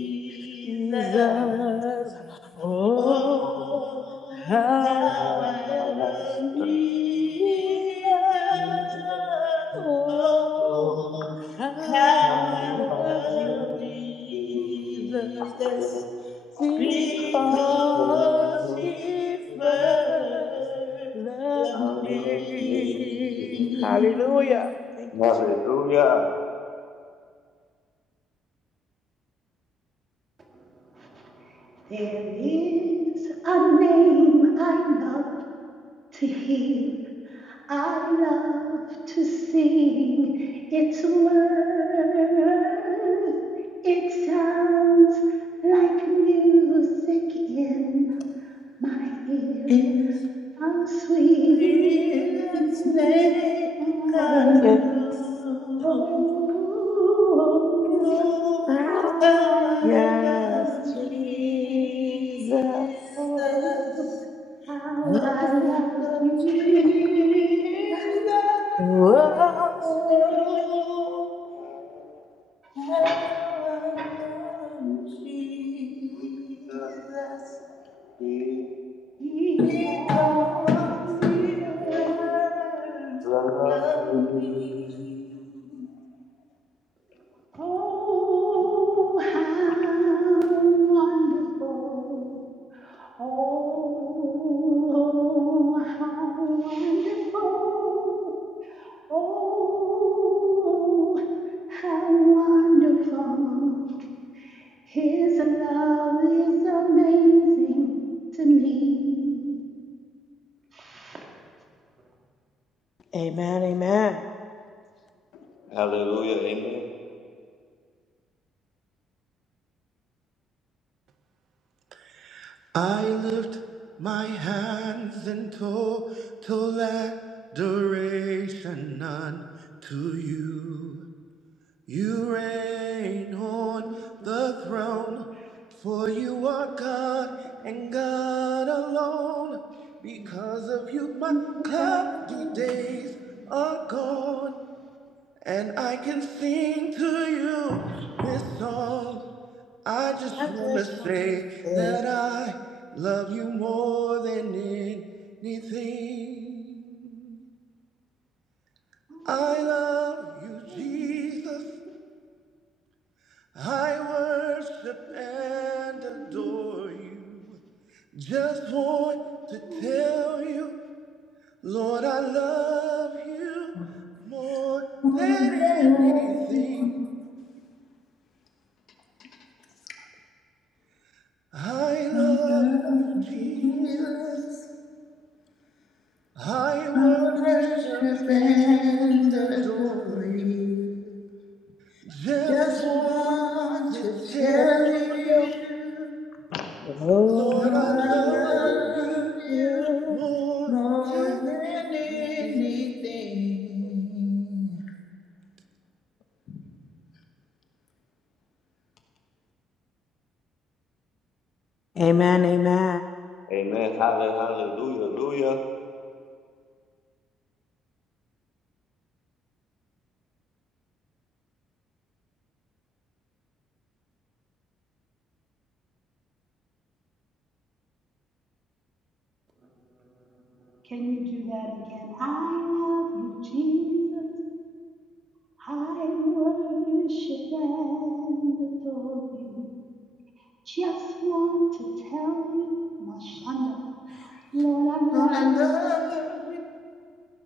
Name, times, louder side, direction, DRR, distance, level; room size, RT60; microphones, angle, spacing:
voice 1, 0.0-1.6 3.0-9.7 10.1-11.3 11.8-15.8 16.8-21.2 21.5-24.7 49.7-50.2 51.5-53.7 54.1-56.6 57.9-58.8 59.2-63.9 64.7-64.8 65.2-65.3 65.8-66.3 66.5-69.5 70.1-71.3 72.8-77.4 79.6-83.3 83.6-85.9 173.7-173.9 175.0-177.3 179.2-179.3 182.1-184.4 186.9-191.3 192.5-196.1 197.5-199.9 200.7-204.8 245.1-246.6, left 4 dB, 55° left, 4 dB, 1.2 m, -26 dB
voice 2, 0.6-2.1 2.6-4.0 4.4-5.9 6.4-8.8 9.7-10.9 11.6-14.3 15.0-15.5 16.6-17.1 17.3-18.6 18.8-20.6 21.1-24.7 25.0-25.1 54.2-54.3 54.6-54.8 57.9-58.0 58.7-59.3 59.8-60.7 61.0-63.0 65.0-65.8 68.8-69.8 113.1-114.2 150.4-150.8 151.2-152.0 194.6-194.7 195.3-195.6 197.0-197.7 199.5-200.2 212.0-213.0, left 6 dB, 40° left, 10 dB, 0.3 m, -24 dB
voice 3, 3.4-3.8 5.2-6.1 6.5-6.7 8.5-9.2 9.7-9.9 10.6-11.3 12.2-13.8 14.3-15.5 15.8-16.0 16.6-18.9 19.5-19.9 21.7-23.7 25.1-26.3 67.7-68.4 71.5-72.2 74.3-74.4 74.8-75.3 76.7-77.1 77.9-78.7 81.5-82.4 83.2-85.1 89.7-89.8 115.3-116.9 196.5-197.1 197.7-198.8 199.8-199.9 201.2-201.4 203.8-204.0 213.5-215.6, left 6 dB, 85° left, 6 dB, 1.0 m, -29 dB
voice 4, 31.8-35.2 36.1-36.9 37.3-38.8 39.1-43.3 43.8-45.1 45.6-48.2 48.8-49.7 50.6-53.3 53.8-54.8 55.8-58.2 58.8-60.2 60.4-61.3 61.6-61.9 63.2-64.1 64.7-68.2 69.8-70.4 73.0-73.2 74.0-74.1 79.2-82.1 87.5-92.4 92.8-98.3 98.8-101.2 101.7-104.0 104.4-104.6 104.9-107.9 108.4-109.6 110.7-111.2 133.5-133.8 134.2-134.3 134.9-135.1 137.1-137.3 137.6-137.8 140.1-140.3 141.3-142.6 143.3-143.5 147.7-147.8 148.2-148.3 159.1-159.3 160.7-161.7 165.6-166.7 169.6-169.9 230.9-234.4 235.6-239.7 240.7-241.7 242.0-243.8 244.2-245.5 246.1-246.3, right 2 dB, 35° right, 0 dB, 2.0 m, -23 dB
voice 5, 121.9-123.6 124.0-127.2 127.5-129.4 129.8-131.0 131.9-135.3 135.8-137.3 137.6-139.6 140.0-141.4 141.6-143.1 143.5-144.5 145.4-147.8 148.2-149.2 149.9-152.6 152.9-155.0 155.4-157.5 159.3-161.6 163.5-167.6 168.1-169.2 169.5-170.8 171.6-173.7 174.2-174.9 175.2-177.0 177.4-177.6 181.5-182.7 183.3-183.9 186.4-187.3 187.8-188.0 188.3-188.5 188.9-190.7 192.0-193.4 193.9-195.5 197.3-199.4 200.1-200.7 201.1-202.8, right 7 dB, 60° right, 10 dB, 0.7 m, -29 dB
16.0 x 10.5 x 3.9 m, 2.1 s
cardioid pair, 135°, 0 cm